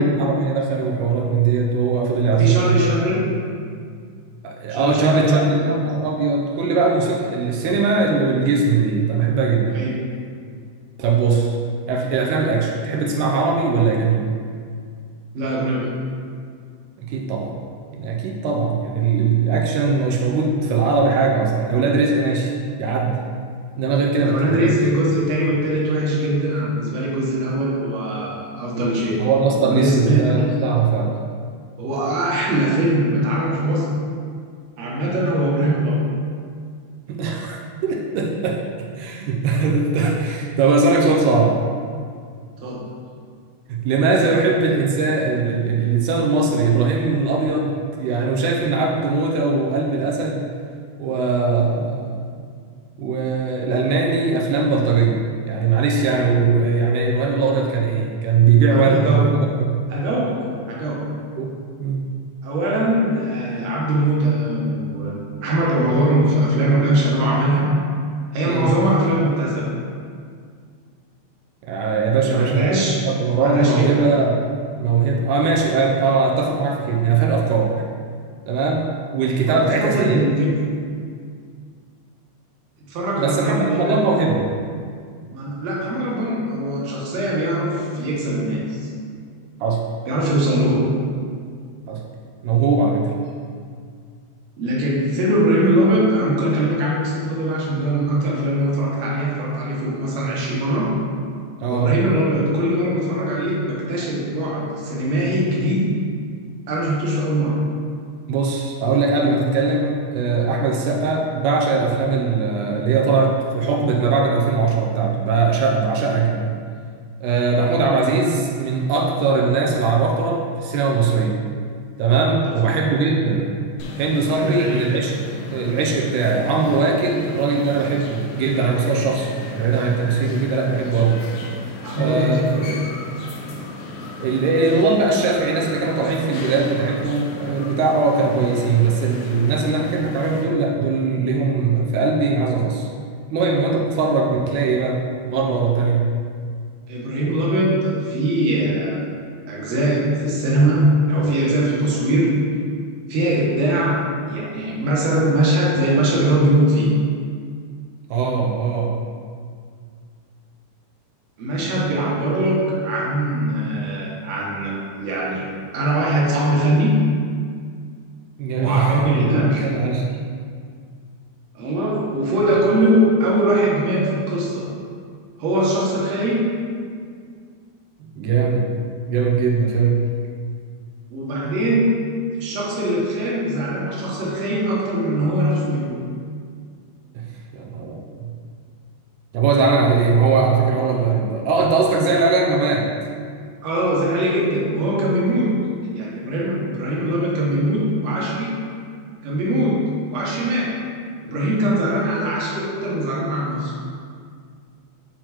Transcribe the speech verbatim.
حرامي دخل وحوارات من ديت وهو فضل في يعذبه. شر شرير. اه، شر شر شر شرير، يا نهار ابيض، كل بقى الموسيقى السينما اللي بالجسم دي، طب بحبها جدا. ايوه. طب بص، أف- الافلام الاكشن تحب تسمع عربي ولا اجنبي؟ لا اجنبي. اكيد طبعا، يعني اكيد طبعا، يعني ال- الاكشن مش موجود في العربي حاجه اصلا، يعني اولاد رزق ماشي يعدي، انما غير كده ما ولاد رزق تحبوش. الجزء التاني والتالت وحش جدا. انا بالنسبه لي الجزء الاول هو افضل شيء. هو الماستر بيس بالنسبه بتاع لي بتاعه فعلا. هو احلى فيلم اتعمل في مصر عامه هو ابراهيم الابيض. طب اسالك سؤال صعب. اتفضل. لماذا يحب الانسان ال- ال- الانسان المصري ابراهيم الابيض؟ يعني وشايف ان عبده موته وقلب الاسد و... والالماني افلام بلطجيه، يعني معلش، يعني و... يعني ابراهيم الابيض كان ايه؟ كان بيبيع ما انا ورد هجاوبك و... هجاوبك هجاوبك اولا آه، عبده موته ومحمد رمضان في افلامه الاكشن اللي هو عاملها هي مم. معظمها افلام مبتذله. يعني يا باشا ما عندهاش محمد ما رمضان عندهاش فكره. موهبه، موهبه اه ماشي، اه آه، اتفق معاك في كده، يعني فيها افكار تمام، والكتابه بتاعتها ومصطفى سليمه. الجندي اتفرج على بس محمد افلام رمضان اجنبي. موهبه. ما... لا محمد رمضان هو شخصيه بيعرف يكسب الناس، حصل. بيعرف يوصل لهم. حصل. موهوب على فكره. لكن فيلم ابراهيم الابيض انا ممكن اكلمك عنه باستفاضه بقى عشان ده من اكتر الافلام اللي انا اتفرجت عليها اتفرجت عليه فوق مثلا عشرين مره. اه. وابراهيم الابيض كل مره بتفرج عليه بكتشف بعد سينمائي جديد انا ما شفتوش في اول مره. بص اقول لك قبل ما تتكلم، آه، احمد السقا بعشق الافلام ال- اللي هي طلعت في حقبه ما بعد ألفين وعشرة بتاعته، بعشق بعشقها كمان. آه، محمود عبد العزيز من اكتر الناس العباقره في السينما المصريه، تمام، اتفق. وبحبه جدا. هند صبري من العشق، العشق بتاعي. عمرو واكد الراجل ده انا بحبه جدا على المستوى الشخصي، بعيد عن التمثيل وكده، لا بحبه قوي. آه، ال- رمضان بقى الشافعي، الناس اللي كانوا طالعين في البلاد بتاعتهم بتاع اه كانوا كويسين، بس الناس اللي انا حكيت لك عليهم دول لا، دول ليهم في قلبي معزه خاصه. المهم وانت بتتفرج بتلاقي بقى مره ورا التانيه. ابراهيم الابيض في اجزاء في السينما او في اجزاء في التصوير فيها ابداع. يعني مثلا مشهد زي المشهد اللي هو بيموت فيه، اه. اه. مشهد بيعبر لك عن آه، عن يعني انا واحد صاحبي فني جميل. وعرفني للاكل. كان عشق. خلاص وفوق ده كله اول واحد مات في القصه هو الشخص الخاين. جامد. جامد جدا فهمت. وبعدين الشخص اللي اتخان زعلان على الشخص الخاين اكتر من ان هو نفسه يموت. يا نهار أبيض. طب هو زعلان على ايه؟ ما هو على فكره هو اللي اه انت قصدك زي العيال لما مات. اه زعل عليه جدا وهو كان بيموت. يعني ابراهيم ابراهيم الابيض كان بيموت وعشري كان بيموت وعشري مات. ابراهيم كان زعلان على عشري اكتر من زعلان على نفسه.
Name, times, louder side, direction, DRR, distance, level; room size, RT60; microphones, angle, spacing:
voice 1, 0.0-2.8 4.4-9.8 11.0-11.6 11.9-14.3 17.1-17.6 17.9-23.2 23.8-24.7 29.2-31.2 37.1-41.6 43.7-47.7 48.0-50.5 51.0-52.3 53.0-59.8 61.4-61.5 61.8-62.0 68.4-68.7 71.7-72.7 73.1-74.4 74.7-77.7 78.5-80.2 83.2-84.5 89.6-89.9 91.9-92.0 92.4-93.1 101.6-102.0 108.3-116.6 117.2-121.4 122.0-123.5 124.0-131.2 131.9-132.5 134.2-142.9 143.3-146.1 158.1-159.0 168.4-170.1 178.2-178.8 179.1-180.1 187.1-188.3 189.3-192.9, right 4 dB, 90° right, 0 dB, 2.1 m, -20 dB
voice 2, 2.4-3.2 4.7-5.7 9.7-10.0 15.3-15.9 24.2-29.2 29.6-30.2 31.8-33.9 34.8-36.0 42.6-42.8 58.7-59.3 59.9-60.4 60.7-61.0 62.4-67.7 68.3-69.7 72.2-73.0 73.4-74.1 79.5-80.5 82.9-84.0 85.3-88.9 90.1-90.9 94.6-100.9 101.7-105.9 106.7-107.6 124.3-124.8 131.8-132.8 146.9-149.0 149.5-152.3 153.1-154.0 154.3-156.9 161.4-165.4 165.7-166.9 168.6-169.6 171.6-174.7 175.4-176.5 181.1-181.9 182.3-186.0 193.6-195.5 196.0-198.5 199.2-199.8 200.1-200.7 201.2-203.7, right 1 dB, 65° right, -4 dB, 2.2 m, -21 dB
sound 1, 123.8-140.4, left 2 dB, 80° left, 2.0 m, -35 dB
8.4 x 4.4 x 2.9 m, 2.1 s
omnidirectional pair, 3.5 m